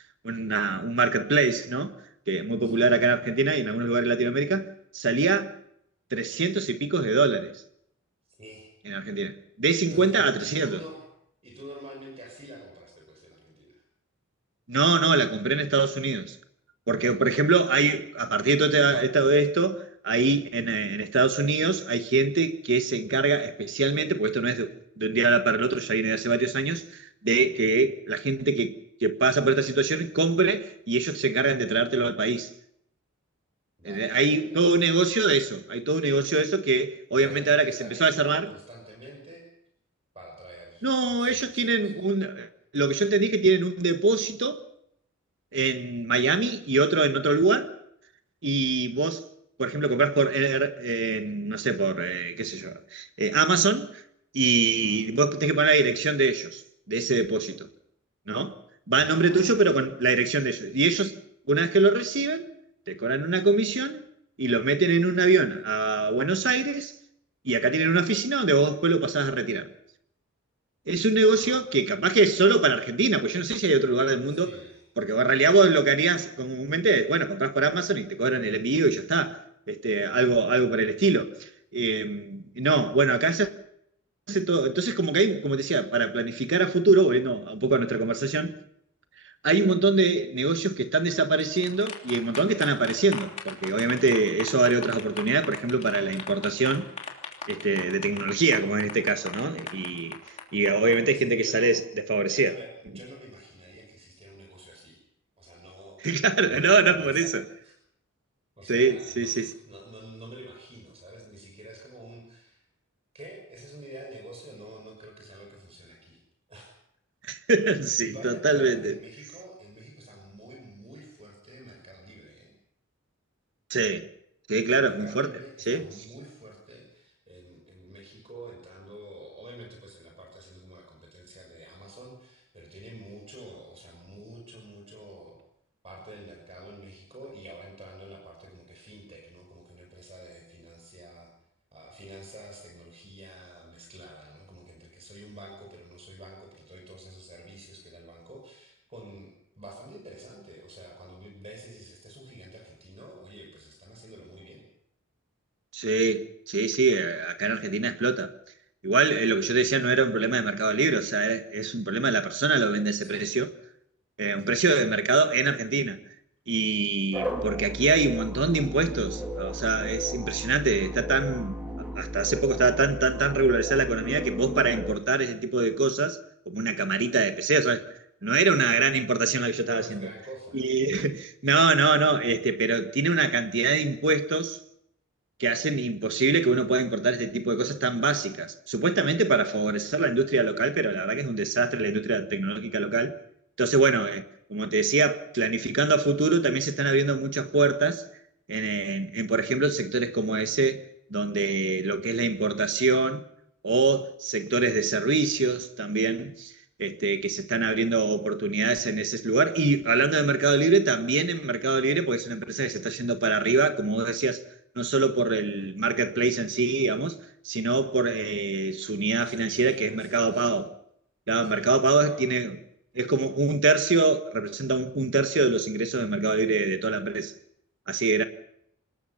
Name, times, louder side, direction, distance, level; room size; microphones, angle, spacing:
voice 1, 0.2-1.9 2.3-4.7 4.9-5.5 6.1-7.6 8.9-10.8 14.7-16.3 16.9-24.7 25.0-28.7 29.0-32.5 33.8-37.7 38.0-38.5 40.8-42.5 42.7-44.7 45.5-47.7 48.4-49.2 49.6-54.0 54.3-56.6 56.9-57.7 58.3-58.5 58.9-61.1 61.5-62.5 62.9-64.0 64.4-66.9 67.4-69.7 70.9-74.5 75.0-79.4 79.7-83.5 84.3-88.5 89.4-96.9 97.5-100.2 100.5-101.8 102.1-102.5 106.0-107.4 108.7-109.5 117.3-118.9 123.7-124.1 124.5-125.3 125.7-125.9 155.7-158.3 158.8-163.5 164.2-166.0 166.5-171.5 171.9-176.2 176.5-177.8 178.2-180.0 180.5-184.6 185.4-193.1 193.6-194.2 194.5-198.0 198.5-200.8 201.1-203.2 203.6-206.5 206.8-214.4 214.8-217.2 217.4-220.6 221.3-222.5 222.9-227.3 227.9-228.2, right 3 dB, 60° right, 1.5 m, -24 dB
voice 2, 2.6-2.9 8.3-8.7 9.9-11.1 11.4-13.8 16.9-17.3 33.8-34.8 37.1-39.4 40.1-42.0 54.8-55.0 59.0-59.7 71.2-71.6 74.3-74.8 100.8-101.8 102.3-105.0 105.4-106.2 106.5-107.3 107.6-107.7 108.6-112.6 113.1-116.2 116.5-116.7 118.0-122.5 124.8-135.4 135.8-141.3 141.7-154.6 163.0-163.3 164.4-164.6 179.7-181.1 219.2-220.5 221.5-222.3, right 1 dB, 30° right, 6.1 m, -46 dB
sound 1, 91.2-101.0, left 5 dB, 35° left, 3.3 m, -37 dB
sound 2, 167.1-175.0, equal, 5° right, 2.8 m, -35 dB
26.5 x 20.0 x 5.8 m
head